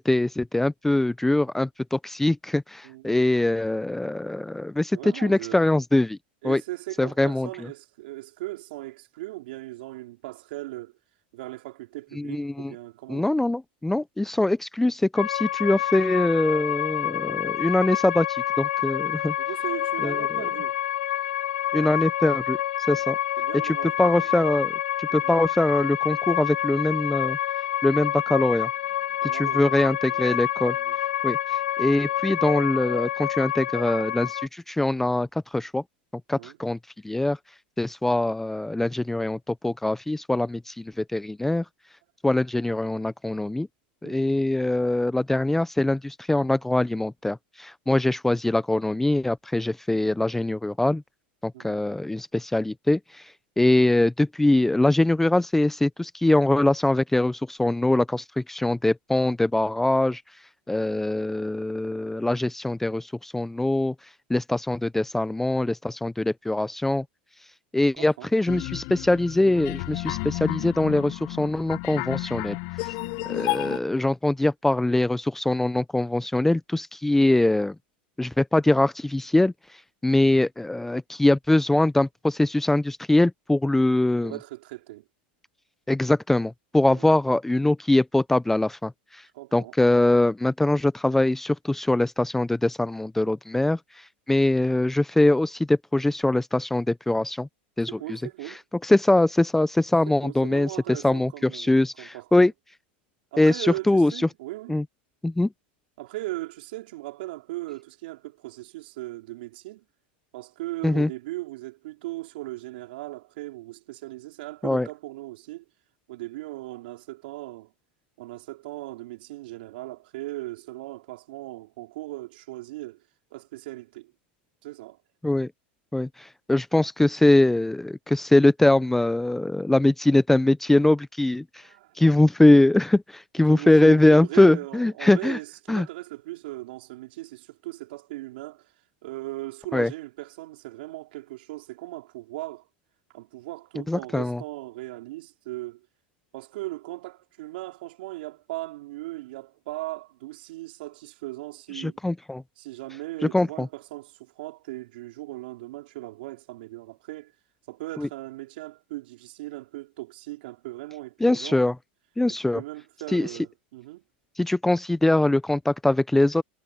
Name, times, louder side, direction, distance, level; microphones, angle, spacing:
voice 1, 0.0-6.2 6.4-6.6 7.0-7.5 12.2-12.7 13.1-19.3 20.0-20.2 21.7-22.6 22.9-23.2 23.6-27.4 27.8-28.7 29.3-30.8 31.2-35.8 36.3-36.8 37.0-37.4 37.8-41.6 42.2-43.7 44.0-51.0 51.4-53.3 53.6-60.2 60.7-63.9 64.3-67.0 67.7-72.6 73.3-77.7 78.2-79.5 80.0-84.3 85.9-89.2 89.5-97.5 97.8-98.2 98.8-102.5 103.4-104.1 104.7-104.8 105.2-105.5 110.8-111.1 114.6-114.9 125.2-125.5 125.9-131.6 132.0-135.4 135.7-135.9 139.7-139.9 143.9-144.4 151.8-152.4 153.3-153.7 158.0-158.1 161.2-161.7 162.2-162.6 163.1-163.3 164.4-166.4, left 2 dB, 5° left, 0.6 m, -22 dB
voice 2, 2.8-3.2 4.9-5.7 6.4-10.9 11.3-13.3 19.4-20.8 23.4-24.5 25.1-25.3 29.2-30.2 30.7-31.0 36.3-36.6 44.0-44.3 51.5-51.8 68.0-68.3 73.0-73.3 84.2-85.0 86.9-87.1 89.3-89.7 97.9-98.6 100.1-102.5 103.3-104.7 106.0-109.8 110.3-115.6 116.1-117.7 118.2-123.0 123.3-124.1 124.6-125.0 131.6-132.0 133.5-138.7 139.0-142.7 143.1-145.9 146.3-152.0 152.6-157.3 157.7-161.6 162.5-164.0, right 18 dB, 70° right, 4.8 m, -38 dB
sound 1, 15.2-34.5, left 12 dB, 80° left, 1.3 m, -28 dB
Pad arp, 68.5-73.8, left 27 dB, 55° left, 0.5 m, -32 dB
supercardioid pair, 130°, 6 cm